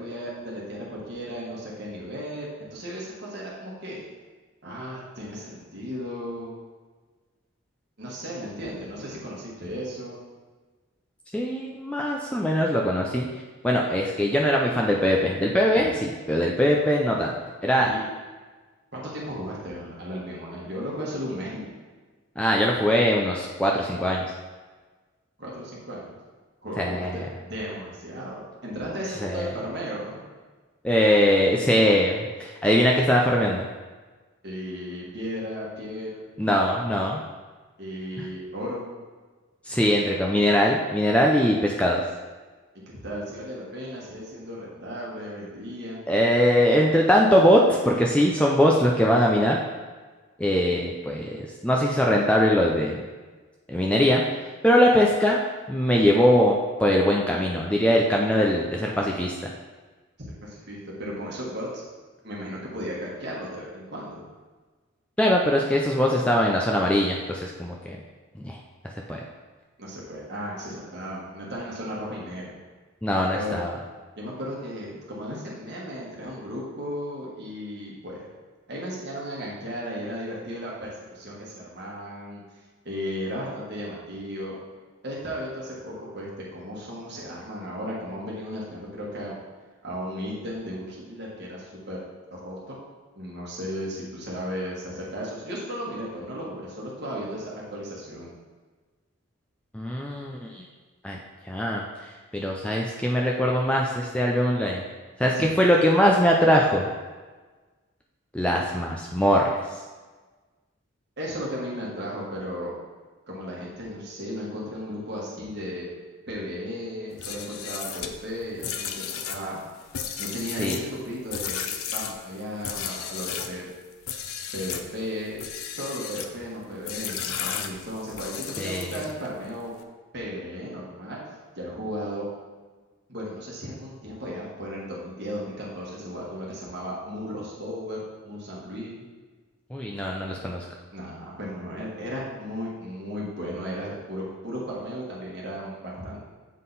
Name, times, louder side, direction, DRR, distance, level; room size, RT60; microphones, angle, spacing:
voice 1, 0.0-4.0 4.6-6.5 8.0-10.2 17.8-18.0 18.9-21.7 25.4-26.0 26.6-30.2 34.4-36.3 37.8-38.8 43.0-46.0 60.2-61.8 62.2-64.2 69.8-72.5 73.2-73.6 74.2-78.3 78.7-82.4 82.8-84.6 85.0-89.3 89.8-92.0 92.3-92.8 93.2-98.3 105.3-105.5 111.2-112.7 113.3-115.9 116.3-119.6 120.2-123.7 124.5-125.4 125.7-129.7 130.1-132.3 133.1-139.0 140.9-146.2, equal, 50° right, -4 dB, 1.5 m, -35 dB
voice 2, 11.3-13.3 13.6-17.3 17.6-17.9 22.4-24.2 26.8-27.2 29.2-29.5 30.8-33.6 36.4-37.2 39.7-42.0 46.1-49.6 50.4-53.0 53.7-54.2 54.6-55.4 55.7-59.5 65.2-68.0 68.4-68.6 69.1-69.2 73.0-73.7 99.7-100.6 101.0-101.2 101.5-101.8 102.3-104.8 105.2-106.9 108.3-109.4 120.6-120.8 128.6-128.9 139.7-140.7, equal, 5° left, -2 dB, 0.4 m, -21 dB
sound 1, 117.1-123.6 124.0-124.9 125.3-126.4 126.9-129.3, left 8 dB, 85° left, 0.5 m, -34 dB
7.4 x 3.8 x 4.0 m, 1.3 s
head